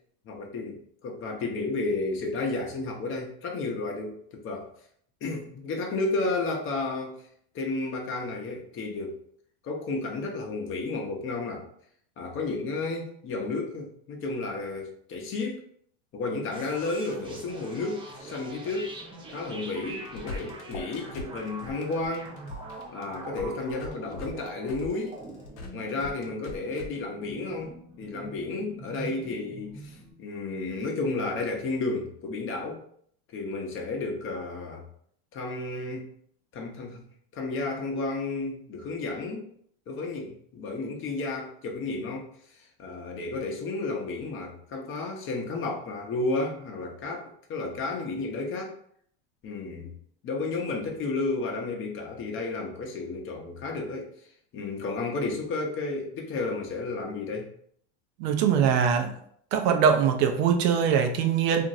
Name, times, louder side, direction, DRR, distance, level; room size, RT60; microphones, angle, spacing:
voice 1, 0.3-4.7 5.2-7.3 7.5-9.2 9.6-11.7 12.2-15.6 16.1-19.0 19.3-22.3 22.9-25.2 25.7-32.8 33.3-34.9 35.3-36.1 36.5-37.1 37.3-39.5 39.9-48.7 49.4-50.0 50.2-54.1 54.5-57.5, left 3 dB, 35° left, 2 dB, 0.7 m, -32 dB
sound 1, 16.5-30.1, right 2 dB, 15° right, 0.5 m, -43 dB
sound 2, 19.8-26.9, left 3 dB, 80° left, 0.8 m, -41 dB
voice 2, 58.2-59.1 59.5-61.6, right 7 dB, 65° right, 5 dB, 0.6 m, -22 dB
2.9 x 2.5 x 2.6 m, 0.63 s
supercardioid pair, 115°, 34 cm